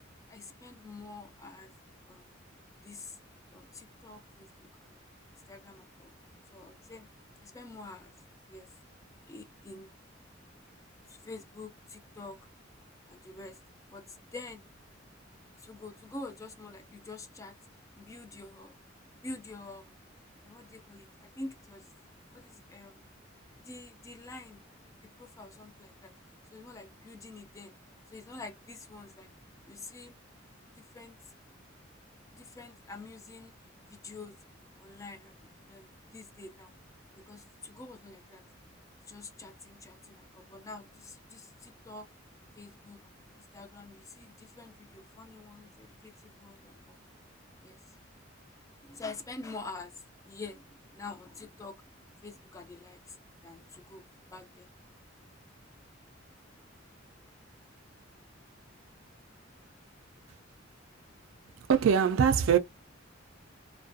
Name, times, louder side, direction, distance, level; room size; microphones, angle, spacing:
voice 1, 0.3-1.7 2.1-2.3 2.8-3.2 3.5-5.0 5.3-6.1 6.5-7.1 7.4-8.1 8.5-8.7 9.3-9.9 11.1-12.4 13.1-13.6 13.9-14.6 15.6-17.6 17.9-18.8 19.2-19.9 20.4-21.9 22.3-23.0 23.6-26.1 26.5-27.7 28.1-29.3 29.7-30.1 30.7-31.2 32.3-33.5 33.8-34.4 34.8-36.7 37.2-38.4 39.1-42.1 42.6-43.0 43.3-47.0 47.6-47.8 48.8-51.8 52.2-53.2 53.4-54.0 54.3-54.7, left 3 dB, 15° left, 0.4 m, -47 dB
voice 2, 61.7-62.6, right 7 dB, 85° right, 0.4 m, -22 dB
2.4 x 2.1 x 2.5 m
head